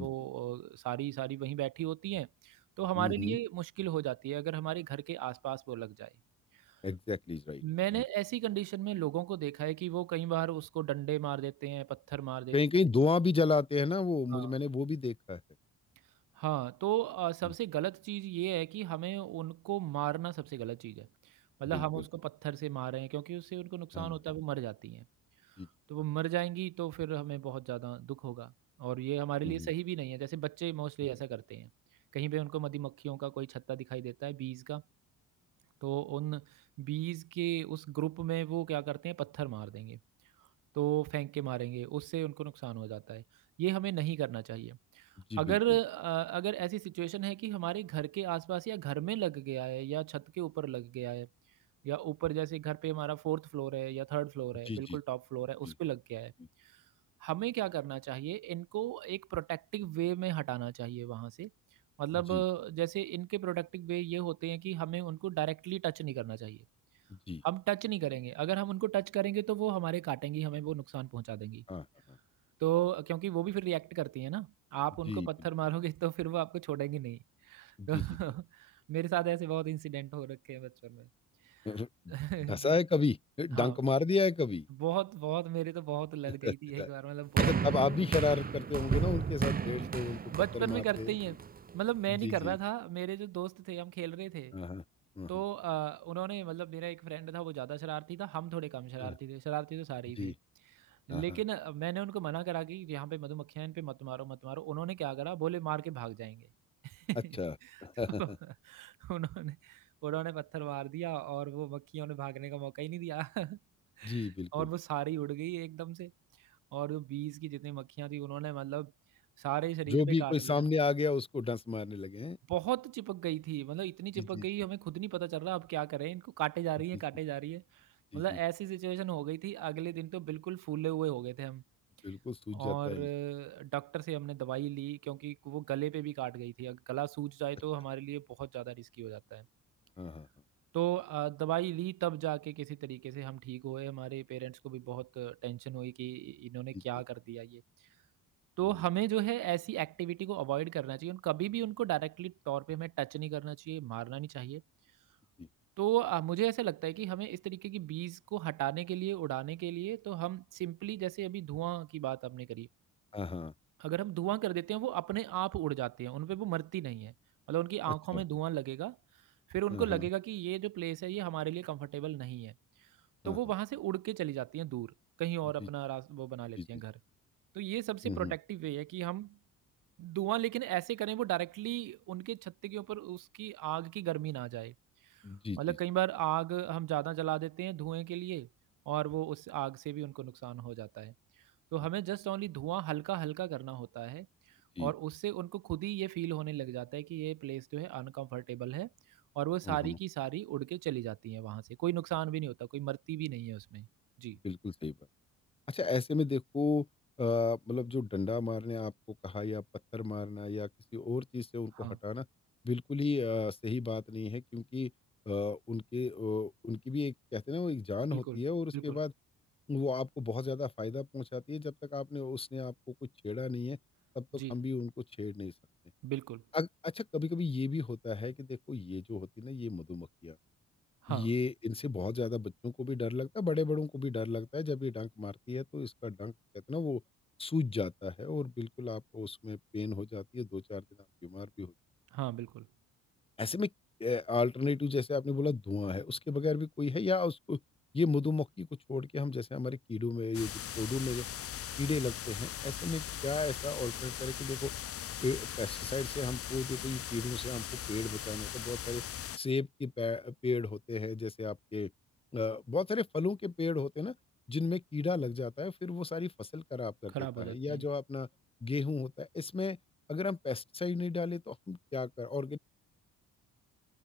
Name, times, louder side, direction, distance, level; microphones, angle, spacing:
voice 1, 0.0-6.1 7.6-12.5 14.3-14.5 16.4-21.1 21.6-25.0 25.9-28.5 28.8-31.7 32.1-34.8 35.8-36.4 36.8-40.0 40.7-43.2 43.6-45.0 45.4-51.3 51.8-56.3 57.2-61.5 62.0-66.6 67.4-71.6 72.6-77.2 77.5-81.1 82.1-82.7 83.5-83.7 84.8-87.5 90.3-91.4 91.7-94.6 95.3-100.3 101.1-106.4 106.8-107.4 108.2-108.3 108.7-113.6 114.0-116.1 116.7-118.9 119.4-120.7 122.5-127.6 128.1-131.6 132.5-139.4 140.7-147.6 148.6-154.6 155.8-162.7 163.8-167.1 167.5-169.0 169.5-172.5 173.2-174.9 175.2-177.0 177.5-179.4 180.0-184.7 185.6-188.5 188.9-191.1 191.7-194.3 194.8-198.9 199.3-203.9 204.2-204.4 211.8-212.0 218.1-218.4 218.7-219.0 224.3-224.6 226.0-226.4 231.0-231.3 242.1-242.7 267.1-267.8, right 15 dB, 80° right, 4.7 m, -35 dB
voice 2, 3.0-3.4 6.8-7.6 7.9-8.0 12.5-15.4 17.4-17.5 21.7-22.0 23.9-24.2 25.6-25.7 29.4-29.7 45.3-45.6 54.7-55.0 55.6-55.7 62.3-62.4 67.3-67.4 71.7-71.9 75.1-75.3 77.8-78.0 81.6-82.1 82.5-84.7 86.3-86.9 87.4-90.2 90.5-91.1 92.1-92.5 94.5-94.8 95.2-95.4 99.0-99.1 100.2-100.3 101.1-101.4 107.4-107.5 107.8-108.2 114.0-114.7 119.9-122.4 124.2-124.4 128.1-128.4 132.0-133.1 140.0-140.3 146.7-146.8 155.4-155.5 163.1-163.5 168.1-168.2 169.7-170.0 173.2-173.4 175.6-175.7 176.6-176.7 178.0-178.3 185.2-185.6 194.8-194.9 199.7-200.0 204.4-204.9 205.7-206.9 207.2-209.6 209.9-212.3 212.6-214.9 215.3-219.1 219.7-223.8 224.1-225.5 226.5-230.4 231.1-236.3 236.7-237.0 237.4-240.8 241.2-241.7 243.4-243.7 244.0-247.6 247.9-251.2 251.8-254.7 255.2-259.0 259.4-261.9 262.3-264.1 264.5-268.3 268.6-269.8 270.1-272.6, left 4 dB, 15° left, 4.7 m, -34 dB
sound 1, 87.4-91.7 92.5-92.6, right 6 dB, 25° right, 2.5 m, -33 dB
sound 2, 250.3-259.4, left 10 dB, 45° left, 2.1 m, -40 dB
cardioid pair, 170°, 32 cm